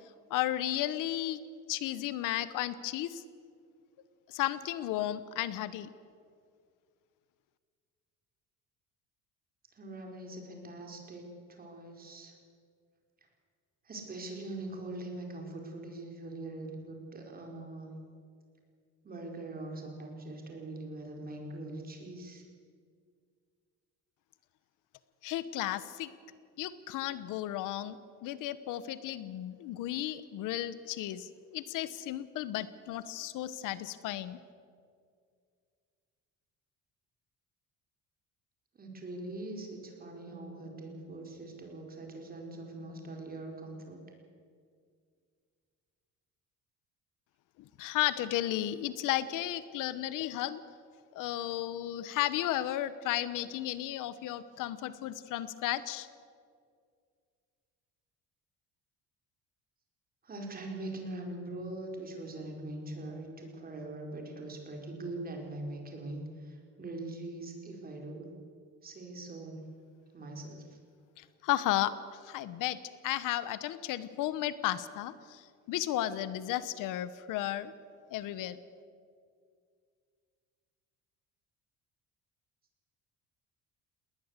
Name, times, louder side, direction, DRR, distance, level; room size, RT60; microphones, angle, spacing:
voice 1, 0.3-1.4 1.7-3.2 4.3-5.9 25.2-26.1 26.6-28.0 28.2-31.3 31.5-34.4 47.8-50.6 51.1-56.1 71.4-71.9 72.3-72.8 73.0-75.1 75.7-77.7 78.1-78.6, left 13 dB, 80° left, 15 dB, 1.1 m, -33 dB
voice 2, 9.7-11.2 11.5-12.4 13.8-17.9 19.0-22.4 38.7-44.0 60.2-68.3 68.8-69.6 70.1-70.8, right 2 dB, 30° right, 1 dB, 4.5 m, -42 dB
20.0 x 19.0 x 8.2 m, 2.1 s
cardioid pair, 145°, 31 cm